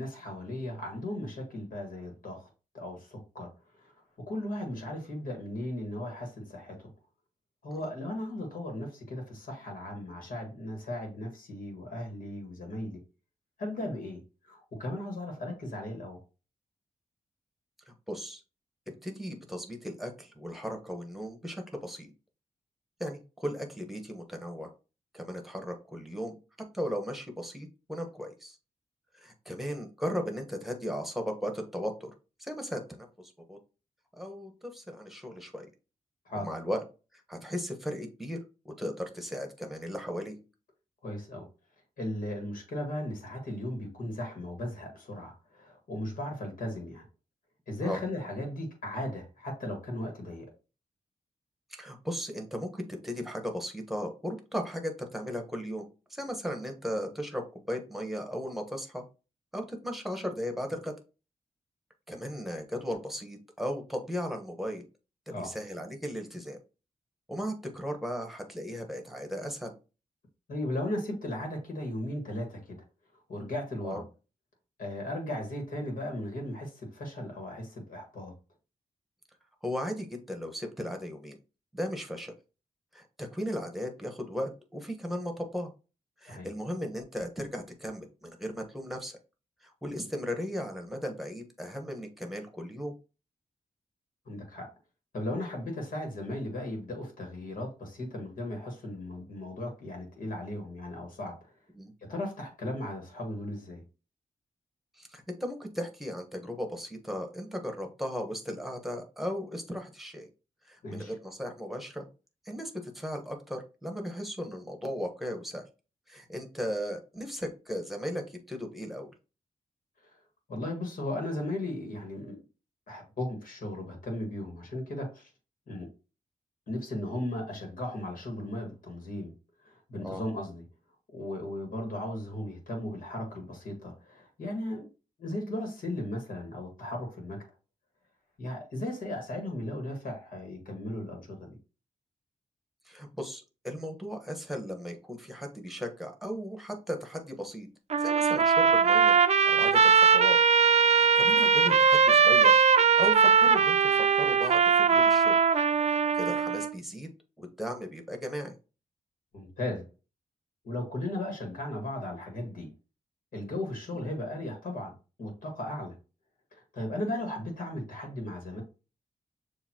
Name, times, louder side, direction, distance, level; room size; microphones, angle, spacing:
voice 1, 0.0-2.5 2.7-3.9 4.3-6.9 7.6-13.0 13.6-16.2 36.2-36.5 41.0-41.5 42.0-47.0 47.7-50.5 65.3-65.5 70.5-72.8 73.3-74.0 74.8-78.3 86.3-86.5 94.2-94.7 95.1-101.5 102.1-103.8 110.8-111.1 120.0-120.1 120.5-122.4 122.9-125.3 125.7-125.9 126.7-129.3 129.6-130.6 131.1-134.9 135.2-137.4 138.4-141.6 159.3-159.9 160.6-162.7 163.3-164.9 165.2-166.0 166.5-168.6, left 1 dB, 75° left, 1.7 m, -36 dB
voice 2, 17.9-18.4 19.0-22.1 23.0-24.7 25.1-26.3 26.7-28.6 29.1-32.1 32.4-33.1 33.5-33.6 34.2-35.7 36.3-36.8 37.1-38.4 38.6-40.4 47.8-48.0 51.7-59.0 59.5-60.9 62.1-64.8 65.3-66.6 67.3-69.7 73.8-74.0 79.6-81.4 81.7-82.3 82.9-85.7 86.2-89.2 89.6-92.9 101.7-101.9 105.0-110.3 110.6-112.1 112.4-115.6 116.1-119.1 130.0-130.2 142.8-147.7 148.0-149.2 149.4-150.4 150.9-152.5 153.0-155.3 156.1-157.1 157.4-158.5, equal, ahead, 1.2 m, -36 dB
Trumpet, 147.9-156.7, right 6 dB, 50° right, 0.4 m, -21 dB
6.8 x 2.6 x 2.9 m
wide cardioid pair, 90°, 14 cm